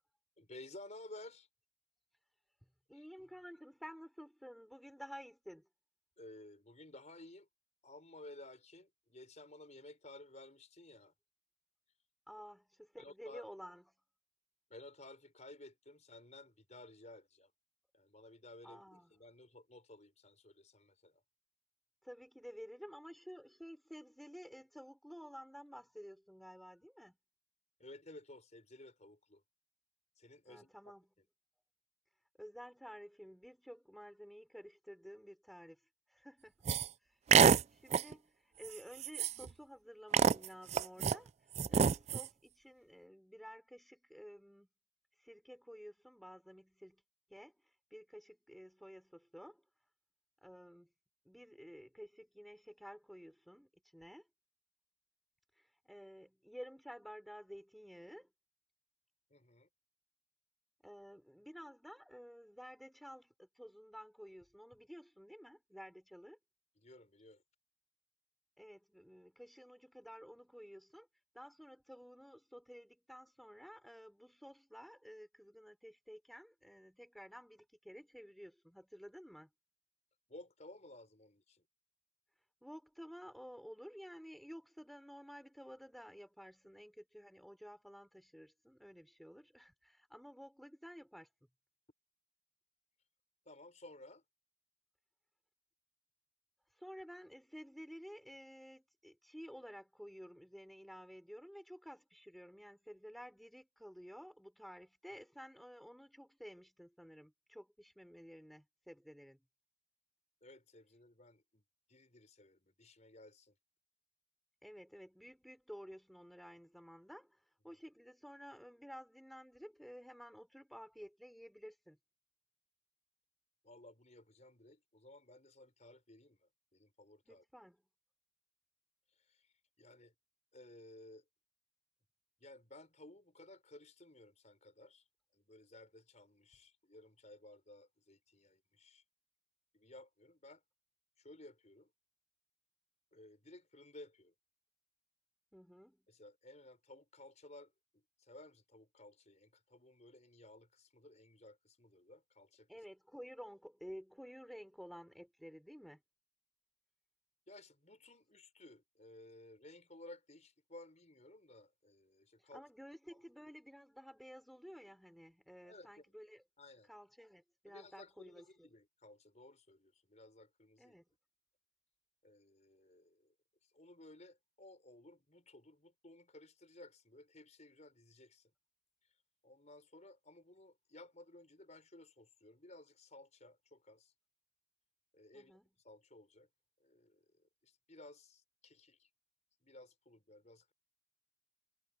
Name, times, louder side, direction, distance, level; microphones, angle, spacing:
voice 1, 0.4-1.5 2.9-3.1 6.2-7.5 7.8-11.1 13.0-13.5 14.7-17.5 17.9-21.2 27.8-29.4 30.2-30.7 59.3-59.7 66.8-67.4 80.3-81.6 93.5-94.2 110.4-111.6 111.9-113.5 123.6-127.4 129.2-130.1 130.5-131.3 132.4-135.1 135.3-139.0 139.7-140.6 141.2-141.9 143.1-144.3 146.1-152.7 157.5-162.6 165.6-166.1 166.6-166.9 167.7-170.9 172.2-173.3 173.6-178.5 179.0-179.1 179.4-184.1 185.1-185.6 185.8-186.5 186.8-189.1 189.6-190.7, left 2 dB, 40° left, 5.7 m, -56 dB
voice 2, 2.9-5.7 12.3-13.8 18.6-19.1 22.0-27.2 30.5-31.0 32.4-35.8 36.1-36.5 37.0-37.2 37.7-41.3 41.7-44.7 45.2-47.0 47.3-49.6 50.4-50.9 51.2-54.3 55.5-58.3 60.8-66.4 68.6-71.1 71.3-79.5 82.6-91.3 96.7-109.4 114.6-122.0 127.3-127.8 145.5-146.0 152.7-156.0 162.4-166.4 166.9-168.7 170.8-171.0 185.3-185.7, equal, ahead, 4.3 m, -53 dB
sound 1, 36.7-36.9 37.3-37.6 37.9-38.1 38.6-38.8 39.0-39.5 40.1-41.2 41.5-42.3, right 7 dB, 35° right, 0.3 m, -27 dB
head